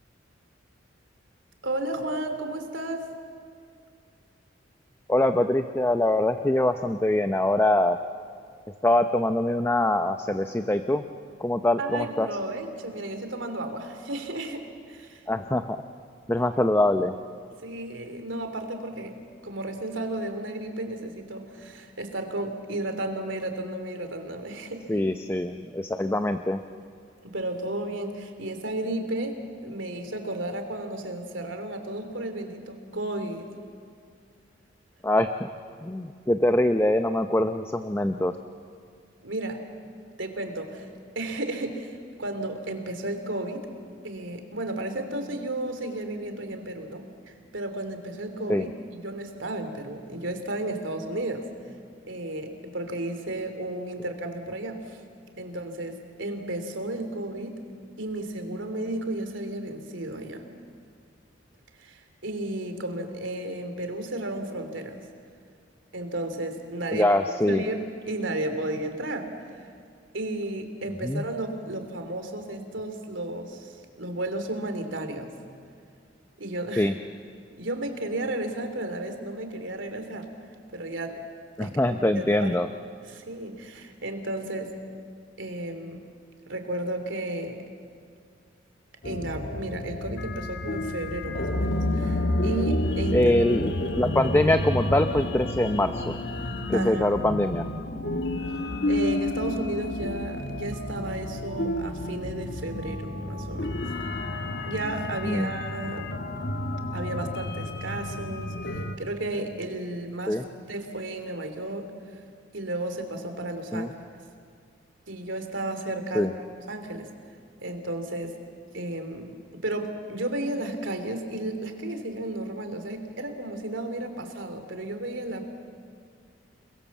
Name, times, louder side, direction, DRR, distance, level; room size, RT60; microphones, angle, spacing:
voice 1, 1.6-3.1 11.8-15.2 17.6-19.1 19.4-24.9 27.2-33.5 39.2-39.6 40.2-40.9 41.1-43.7 44.0-51.5 52.1-55.0 55.4-57.6 58.0-60.5 61.8-65.0 65.9-67.1 67.5-69.7 70.1-73.7 74.0-75.3 76.4-76.9 77.6-80.3 80.7-81.3 81.6-82.5 83.1-84.7 85.4-86.0 86.5-87.6 89.0-93.3 96.7-97.1 98.8-103.9 104.7-106.1 106.9-110.4 110.7-111.9 112.5-113.9 115.1-116.3 116.7-117.1 117.6-118.3 118.7-125.5, right 1 dB, 85° right, 6 dB, 3.0 m, -33 dB
voice 2, 5.1-8.0 8.8-11.0 11.4-12.3 15.3-15.8 16.3-17.1 24.9-26.6 35.0-35.5 35.8-38.3 48.5-48.7 66.9-67.6 71.0-71.2 76.8-76.9 81.6-82.7 93.1-96.2 96.7-97.7 105.2-105.5 110.3-110.4 113.7-113.9 116.1-116.3, left 1 dB, 15° left, 7 dB, 0.6 m, -23 dB
sound 1, 89.0-108.9, left 1 dB, 60° left, 1.3 m, -30 dB
29.5 x 21.5 x 7.4 m, 2.3 s
head